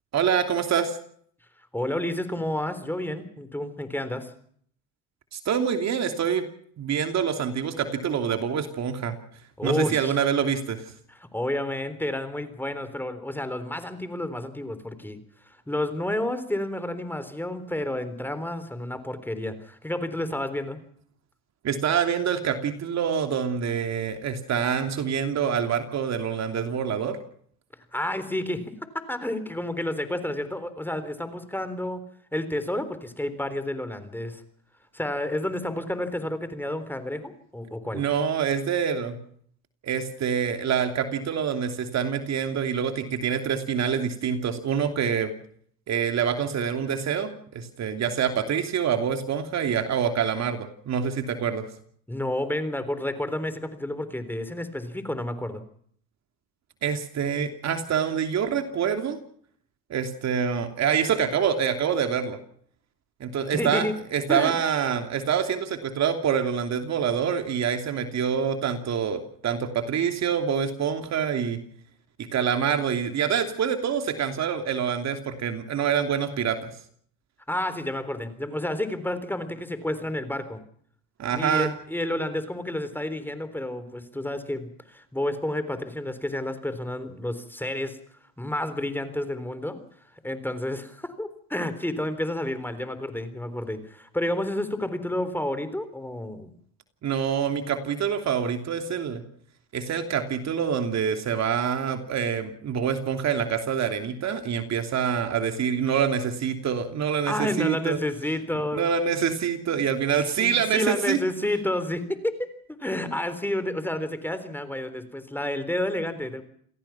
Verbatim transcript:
Hola, ¿cómo estás? Hola Ulises, ¿cómo vas? Yo bien. ¿Y tú? ¿En qué andas? Estoy muy bien, estoy viendo los antiguos capítulos de Bob Esponja. No sé Uy, si alguna vez lo vistes. obviamente eran muy buenos, pero, o sea, los más antiguos, los más antiguos, porque los nuevos tienen mejor animación, pero en trama son una porquería. ¿Qué capítulo estabas viendo? Estaba viendo el capítulo donde están subiendo al barco del holandés volador. Ay, sí, que, que como que los secuestra, ¿cierto? O o sea, están buscando el tesoro, porque es que hay varios del holandés. O sea, ¿es donde están buscando el tesoro que tenía Don Cangrejo? ¿O, o cuál? No, es del, este, la- el capítulo donde se están metiendo y luego ti- que tiene tres finales distintos. Uno que eh, le va a conceder un deseo, este, ya sea a Patricio, a Bob Esponja y a, o a Calamardo. No sé si te acuerdas. No, ven, acu- recuérdame ese capítulo porque de ese en específico no me acuerdo. Este, hasta donde yo recuerdo, este, ahí eso que acabo, eh, acabo de verlo. Entonces, está, Sí. estaba, estaba siendo secuestrado por el holandés volador y ahí se metió tanto, tanto Patricio, Bob Esponja y, y Calamardo. Y ya después de todo se cansó el, el holandés porque no eran buenos piratas. Ah, sí, ya me acordé. Ya- O sea, sí que prácticamente que secuestran el barco. Y, eh, y Ajá. el holandés como que los está dirigiendo, pero pues tú sabes que Bob Esponja y Patricio no es que sean las personas, los seres más brillantes del mundo. Entonces, sí, todo empieza a salir mal, ya me acordé, ya me acordé. Pero digamos, ¿ese es tu capítulo favorito? O... No, mi capítulo favorito es el, es el capítulo donde se va eh, Bob Esponja en la casa de Arenita y empieza a decir, no lo necesito, no lo Ay, no la necesito, no necesito. la necesito. Y al final, sí la Sí la necesito. necesito, sí. Ah, sí, donde- o sea, donde se queda sin agua y donde después la del dedo elegante.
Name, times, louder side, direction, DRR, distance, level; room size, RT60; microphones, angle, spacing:
voice 1, 0.1-1.0 5.3-6.4 6.8-9.1 9.6-10.8 21.6-27.2 37.9-39.2 39.8-45.3 45.9-51.6 56.8-59.2 59.9-62.4 63.2-63.9 64.1-71.6 72.3-76.7 81.2-81.7 97.0-99.2 99.7-108.0 108.7-111.2, right 7 dB, 45° right, 6 dB, 3.0 m, -26 dB
voice 2, 1.7-4.3 9.6-10.2 11.1-20.8 27.9-32.0 32.3-34.4 34.9-38.0 52.1-55.6 63.5-63.9 64.3-64.5 77.5-80.6 81.3-88.0 88.4-89.8 90.2-96.5 107.3-108.9 109.7-109.9 110.4-116.4, left 1 dB, 5° left, 11 dB, 3.7 m, -30 dB
28.0 x 18.5 x 6.0 m, 0.62 s
supercardioid pair, 95°, 38 cm